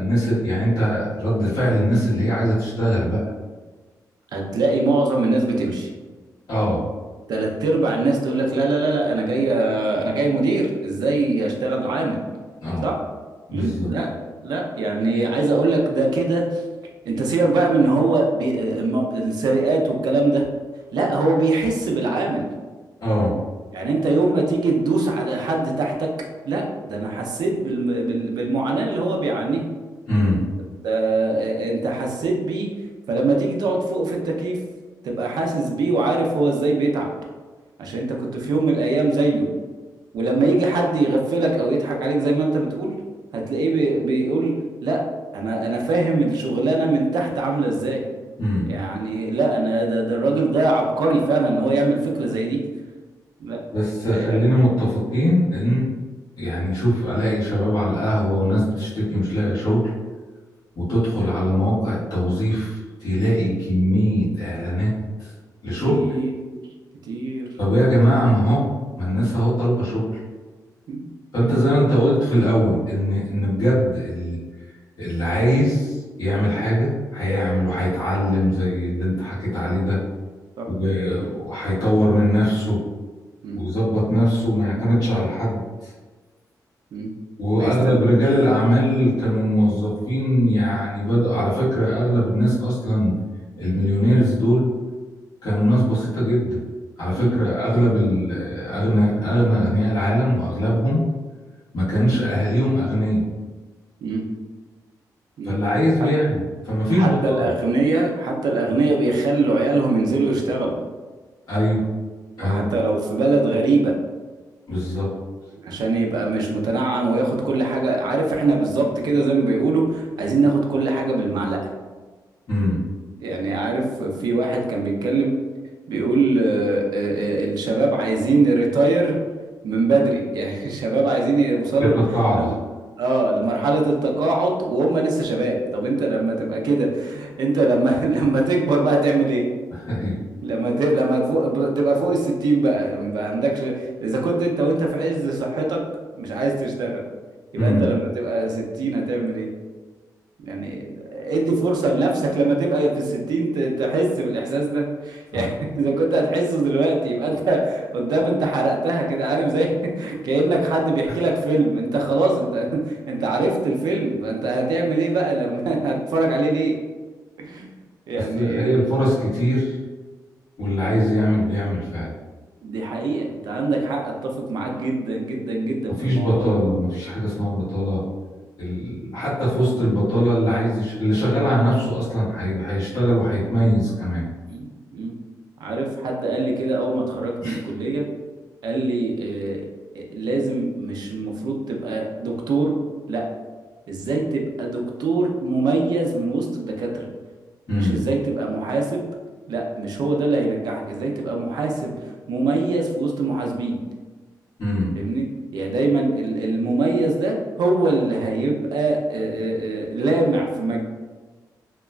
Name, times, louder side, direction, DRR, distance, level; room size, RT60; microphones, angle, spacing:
voice 1, 0.0-3.2 6.5-6.8 12.6-12.9 13.5-13.9 23.0-23.3 30.1-30.4 48.4-48.7 53.7-55.9 56.4-59.9 60.7-64.9 65.2-65.3 65.6-66.0 67.6-68.6 69.0-70.0 71.3-74.4 75.0-80.0 80.7-82.8 83.5-85.9 87.4-93.1 93.6-94.7 95.4-96.6 97.0-101.0 101.7-103.2 105.4-107.4 111.5-111.8 112.4-112.7 114.7-115.1 122.5-122.8 131.8-132.5 139.9-140.2 147.6-147.9 155.3-155.4 168.2-169.8 170.6-172.1 176.0-178.0 178.6-184.2 187.4-187.6 197.7-198.0 204.6-204.9, equal, 65° left, -11 dB, 1.3 m, -21 dB
voice 2, 4.3-5.9 7.3-12.2 12.8-13.0 13.5-14.1 14.4-16.6 17.0-20.4 20.9-22.5 23.7-26.1 26.4-29.6 30.8-32.7 33.1-34.6 35.0-37.1 37.8-39.5 40.1-42.9 43.3-44.5 44.8-45.0 45.3-48.0 48.7-52.6 53.4-53.6 54.1-54.5 65.8-66.6 67.0-67.5 70.9-71.1 71.4-71.6 80.6-80.7 81.2-81.3 83.4-83.7 86.9-87.1 87.5-88.0 97.2-97.4 104.0-104.2 105.4-105.6 106.0-106.1 106.9-110.8 112.4-113.9 115.6-121.6 123.2-125.3 125.9-129.2 129.6-132.0 132.3-132.5 133.0-139.5 140.4-145.8 146.2-147.0 147.5-149.5 150.4-166.7 167.4-167.7 168.1-168.8 172.6-176.6 184.5-185.1 185.6-188.0 188.6-189.7 189.9-192.7 193.1-193.2 193.9-197.1 197.7-199.0 199.5-201.9 202.3-203.8 204.9-205.3 205.5-210.8, right 2 dB, 75° right, 1 dB, 0.5 m, -22 dB
2.8 x 2.4 x 2.2 m, 1.3 s
wide cardioid pair, 125°, 7 cm